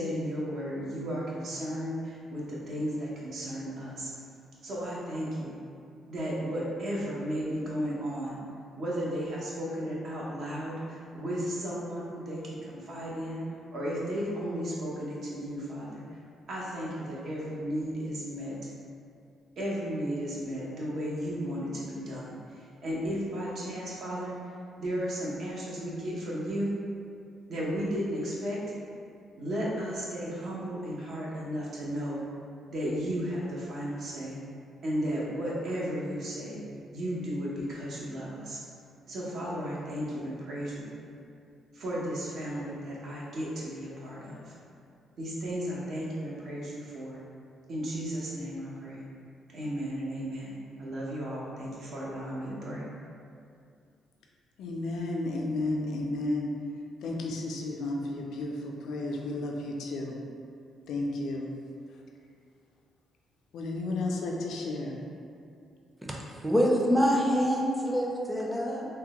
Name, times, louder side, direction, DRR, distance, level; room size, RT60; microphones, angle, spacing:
voice 1, 0.0-4.1 4.6-5.6 6.1-8.4 8.8-13.4 13.7-16.2 16.5-18.6 19.6-24.4 24.8-26.7 27.5-28.7 29.4-32.2 32.7-34.4 34.8-36.6 36.9-38.6 39.1-40.9 41.7-44.5 45.2-47.2 47.7-49.0 49.5-52.9, equal, 60° right, -5 dB, 0.8 m, -34 dB
voice 2, 54.6-56.5 57.0-60.2 60.9-61.5 61.9-62.0 63.5-65.0, left 2 dB, 80° left, 0 dB, 0.4 m, -32 dB
voice 3, 66.4-68.9, equal, 5° right, -3 dB, 0.5 m, -25 dB
3.4 x 2.1 x 2.9 m, 2.4 s
cardioid pair, 90°, 0 cm